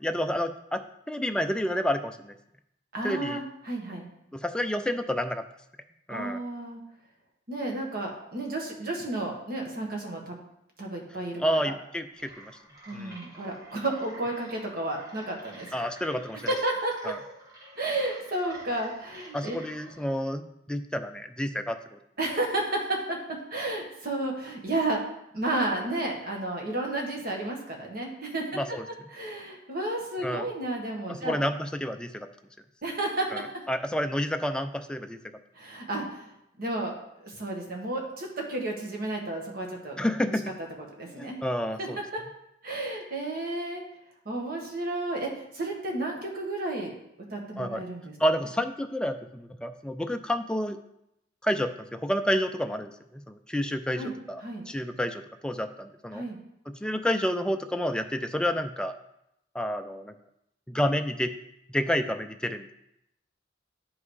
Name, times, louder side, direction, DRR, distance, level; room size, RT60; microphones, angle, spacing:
voice 1, 0.0-2.3 3.0-3.4 4.3-5.4 6.1-6.4 11.4-12.6 12.9-13.2 15.7-16.5 17.1-17.2 19.3-22.0 28.5-28.8 30.2-30.5 31.1-32.3 33.3-35.2 40.0-40.4 41.1-42.0 47.6-47.8 48.2-50.8 51.4-56.2 56.7-59.0 59.5-60.1 60.7-61.3 61.7-62.7, equal, 5° left, 7 dB, 0.4 m, -30 dB
voice 2, 2.9-4.1 6.1-6.8 7.5-10.3 10.8-11.7 12.9-15.9 16.5-17.1 17.8-19.5 22.2-25.0 25.3-28.8 29.1-31.4 32.8-33.4 35.5-36.3 36.6-37.0 37.2-40.0 41.0-41.4 41.8-42.2 42.6-43.8 44.2-46.9 47.3-48.1 54.0-54.1 54.4-54.7 56.1-56.4, right 2 dB, 55° right, 0 dB, 1.5 m, -32 dB
sound 1, 12.1-20.1, right 1 dB, 20° right, 1.5 m, -49 dB
9.4 x 5.4 x 3.2 m, 0.82 s
head